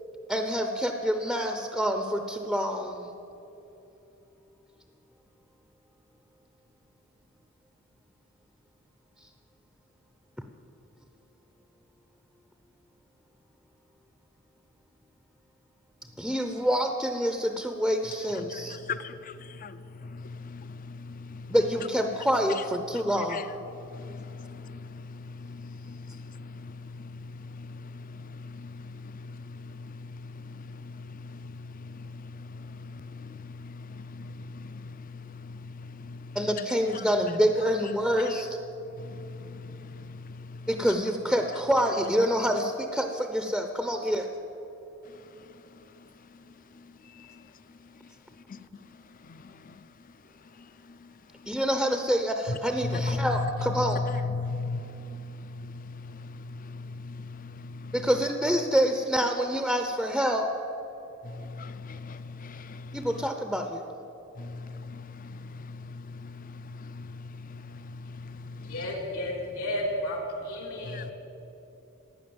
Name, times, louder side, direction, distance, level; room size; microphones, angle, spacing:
voice 1, 0.3-3.1 16.2-18.8 21.5-23.4 36.3-38.6 40.7-44.3 51.5-54.0 57.9-60.5 62.9-63.8, equal, ahead, 0.7 m, -27 dB
voice 2, 18.5-21.5 22.9-23.0 23.3-23.4 23.7-36.4 39.0-40.7 47.2-47.3 48.5-48.6 49.3-49.8 52.8-58.1 61.2-63.3 64.4-68.8 70.8-71.1, left 3 dB, 40° left, 0.6 m, -39 dB
voice 3, 68.3-71.0, left 1 dB, 85° left, 3.5 m, -33 dB
15.5 x 9.9 x 7.8 m
head